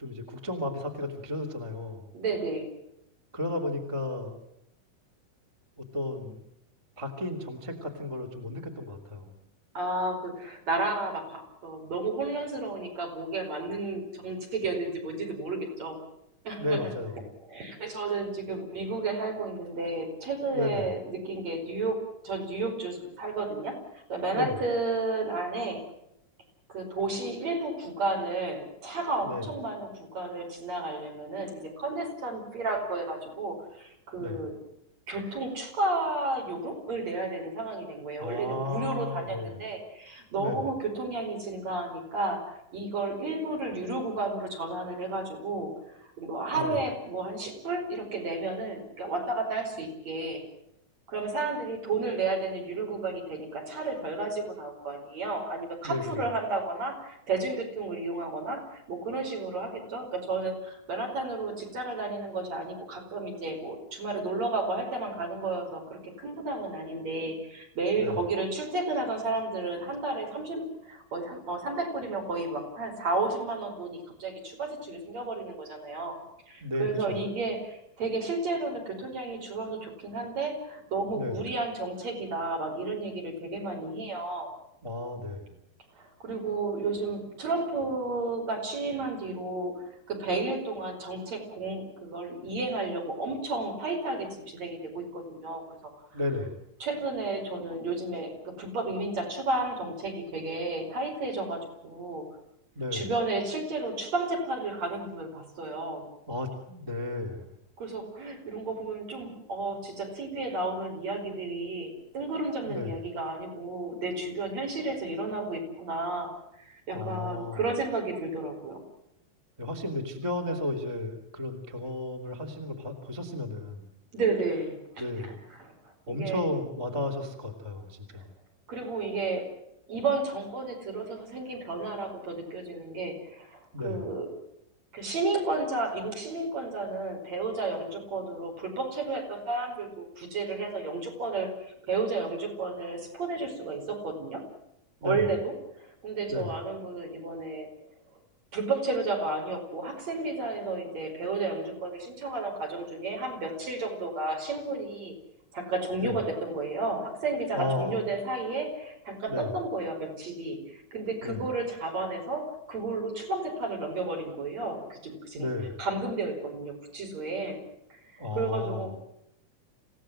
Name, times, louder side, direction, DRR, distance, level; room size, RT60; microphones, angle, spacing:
voice 1, 0.0-2.0 3.3-4.4 5.8-6.4 7.0-9.3 16.6-17.3 20.5-20.9 24.3-24.6 29.2-29.5 34.2-34.4 38.2-39.6 40.4-40.7 46.5-46.8 55.8-56.2 68.0-68.2 76.6-77.2 81.1-81.5 84.8-85.5 96.1-96.6 102.7-103.1 106.3-107.5 112.7-113.0 116.9-117.6 119.6-123.9 125.0-125.4 126.1-128.3 133.7-134.1 145.0-145.3 146.3-146.6 156.0-156.2 157.5-158.0 159.3-159.5 161.2-161.5 165.3-165.8 168.2-168.9, left 2 dB, 10° right, 2 dB, 2.5 m, -33 dB
voice 2, 2.1-2.7 9.7-16.0 16.4-16.9 17.5-22.0 22.2-23.8 24.1-25.8 26.7-34.5 35.1-45.7 46.2-50.4 51.1-76.2 76.5-84.5 85.9-89.7 90.1-95.6 96.8-102.2 102.9-106.1 107.8-116.3 116.6-118.8 124.1-125.3 125.6-125.7 126.1-126.4 128.7-129.4 129.9-134.3 134.9-141.5 141.9-144.4 145.0-145.5 146.0-147.7 148.5-155.1 155.5-165.5 165.8-167.6 167.9-168.9, right 3 dB, 55° right, 2 dB, 6.2 m, -32 dB
27.5 x 17.0 x 7.7 m, 0.81 s
omnidirectional pair, 3.8 m